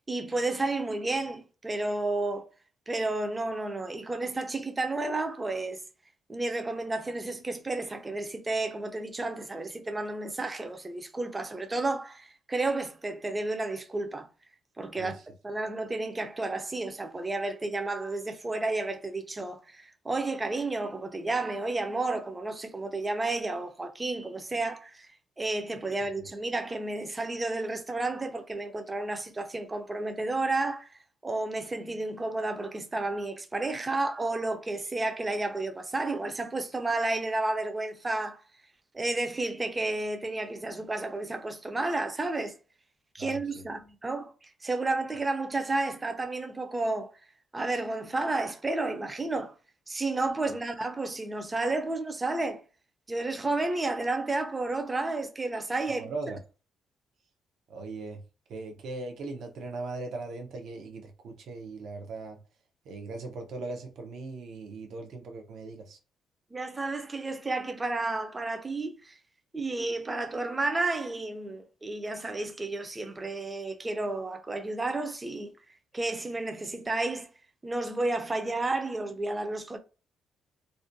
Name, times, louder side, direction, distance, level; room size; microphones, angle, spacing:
voice 1, 0.1-2.5 2.9-5.8 6.3-14.3 14.8-15.2 15.4-25.1 25.4-30.9 31.2-38.4 38.9-42.6 43.1-47.1 47.5-49.5 49.9-52.6 53.1-56.1 66.5-69.2 69.5-75.5 75.9-77.3 77.6-79.8, right 2 dB, 20° right, 0.4 m, -31 dB
voice 2, 43.2-43.6 56.0-56.4 57.7-58.2 58.5-62.4 62.9-66.0, right 3 dB, 70° right, 0.6 m, -39 dB
2.4 x 2.1 x 2.5 m
cardioid pair, 90°, 0 cm